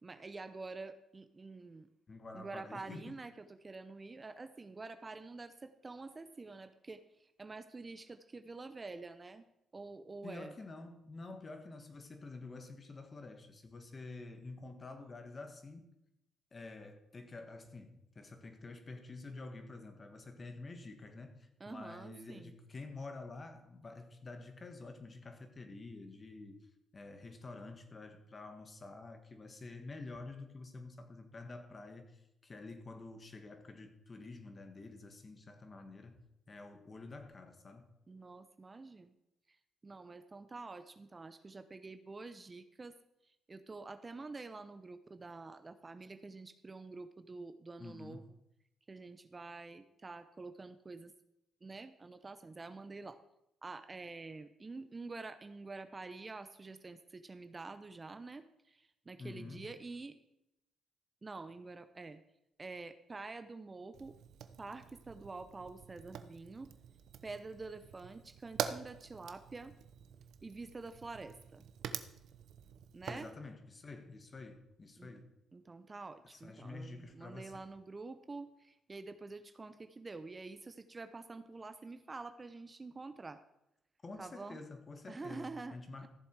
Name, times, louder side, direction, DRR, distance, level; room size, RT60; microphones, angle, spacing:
voice 1, 0.0-1.9 2.3-3.3 3.6-7.0 7.4-9.4 9.7-10.6 21.6-22.5 38.1-39.1 39.8-42.9 43.5-48.2 48.9-51.1 51.6-53.2 53.6-60.2 61.2-62.2 62.6-64.1 64.6-66.7 67.2-69.7 70.4-71.7 72.9-73.3 75.0-75.1 75.5-83.4 84.2-84.6 85.1-86.1, right 3 dB, 30° right, 11 dB, 0.7 m, -47 dB
voice 2, 2.1-3.2 10.2-15.9 16.5-26.7 26.9-36.2 36.5-37.9 47.8-48.4 59.2-59.7 73.1-75.3 76.3-77.7 84.0-86.1, left 3 dB, 35° left, 7 dB, 1.7 m, -49 dB
Fire, 63.9-73.3, right 8 dB, 75° right, 0.7 m, -46 dB
14.0 x 7.1 x 4.7 m, 0.85 s
cardioid pair, 75°, 0 cm